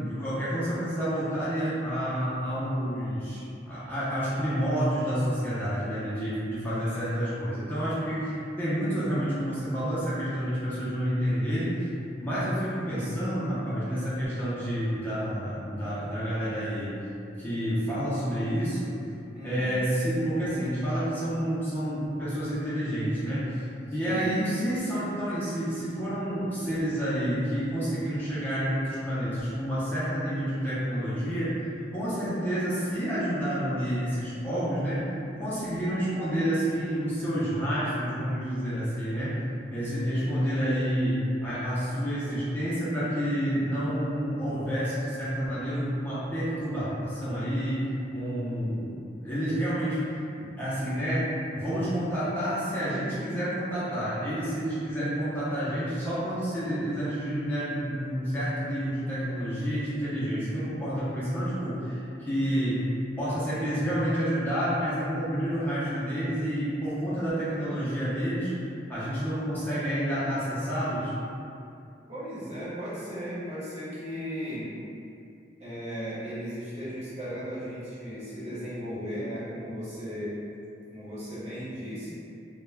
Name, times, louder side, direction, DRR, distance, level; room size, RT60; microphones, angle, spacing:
voice 1, 0.0-11.9 12.2-17.0 17.4-19.0 19.4-23.6 23.9-31.6 31.9-35.1 35.4-39.4 39.7-48.9 49.2-62.9 63.2-68.6 68.9-71.1, equal, 10° left, -12 dB, 0.5 m, -29 dB
voice 2, 19.3-19.7 23.9-24.3 72.1-74.7 75.6-80.4 80.9-82.1, equal, 35° right, -11 dB, 0.8 m, -36 dB
2.2 x 2.1 x 3.1 m, 2.6 s
head